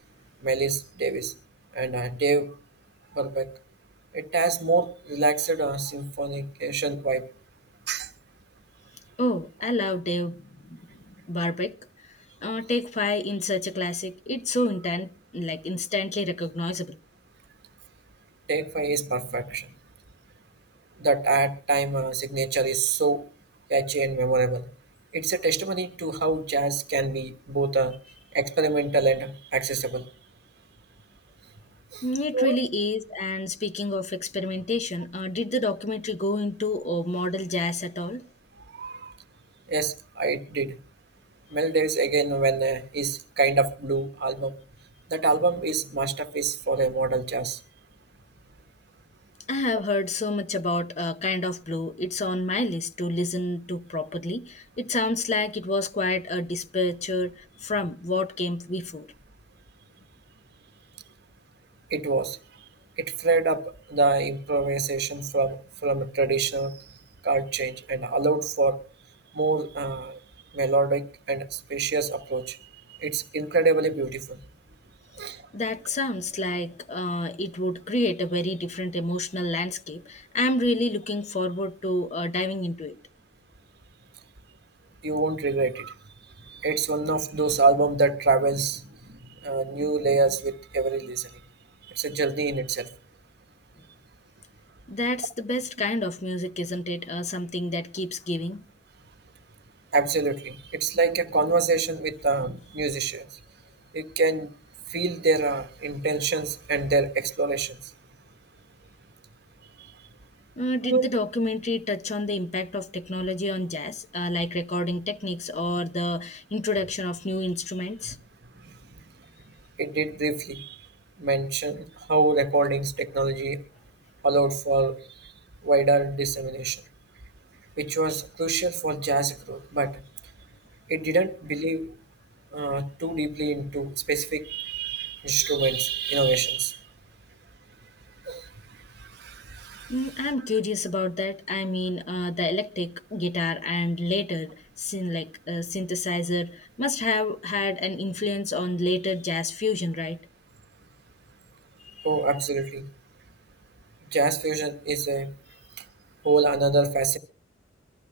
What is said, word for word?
Melis Davis, and uh, Dave Brubeck. It has more relaxed uh, symphonication vibe. Oh, I love Dave Barbeck. Uh, Take Five in such a classic. It's so intent, like instantly recognizable. Take Five is perfection. That at time uh, signature is so catchy and memorable. It's a testimony to how jazz can be both uh, experimental and accessible. Mm, It really is. And speaking of experimentation, uh, did the documentary go into uh, model jazz at all? Yes, I did. Mel Davis again when uh, his kind of blue album. That album is masterpiece for a modern jazz. I have heard so much about uh, Kind of Blue. It's on my list to listen to properly. It sounds like it was quite a departure from what came before. It was. It freed up the improvisation from, from a traditional chord change and allowed for more uh, melodic and spacious approach. It's incredibly beautiful. That sounds like uh, it would create a very different emotional landscape. I'm really looking forward to uh, diving into it. You won't regret it. It's one of those albums that travels uh, new layers with every listening. It's a journey in itself. That's the best kind of music, isn't it? Uh, something that keeps giving. Absolutely. It's like a conversation with uh, musicians. You can feel their uh, intentions and their explorations. Uh, did the documentary touch on the impact of technology on jazz, uh, like recording techniques or the introduction of new instruments? It did briefly mention how recordings technology allowed for wider dissemination, which was crucial for jazz growth, but it didn't believe uh, too deeply into specific instruments innovations. Mm, I'm curious about that. I mean, uh, the electric guitar and later syn- like uh, synthesizer must have had an influence on later jazz fusion, right? Oh, absolutely. Jazz fusion is a whole another facet.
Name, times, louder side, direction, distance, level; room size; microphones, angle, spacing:
voice 1, 0.4-1.3 1.7-2.5 3.1-3.5 4.1-7.2 7.9-8.1 18.5-19.7 21.0-23.2 23.7-24.6 25.1-27.9 28.3-30.0 31.9-32.0 32.3-32.6 38.7-39.1 39.7-40.7 41.5-44.5 45.1-47.6 61.9-62.4 63.0-63.6 63.9-66.7 67.2-68.8 69.3-70.2 70.5-72.6 73.0-74.4 75.2-75.4 85.0-85.9 86.5-88.8 89.4-91.3 91.9-92.9 99.9-103.3 103.9-104.5 104.9-107.8 110.9-111.0 119.8-120.7 121.2-123.6 124.2-125.0 125.6-126.8 127.8-130.0 130.9-131.8 132.5-136.8 138.3-138.4 139.2-139.9 152.0-152.8 154.1-155.3 156.2-157.2, right 3 dB, 55° right, 1.1 m, -25 dB
voice 2, 9.2-12.1 12.4-17.0 32.0-38.3 49.5-59.1 75.5-83.0 94.9-98.6 110.6-118.2 139.9-150.3 151.8-152.1, left 2 dB, 35° left, 0.7 m, -28 dB
23.5 x 13.5 x 2.2 m
head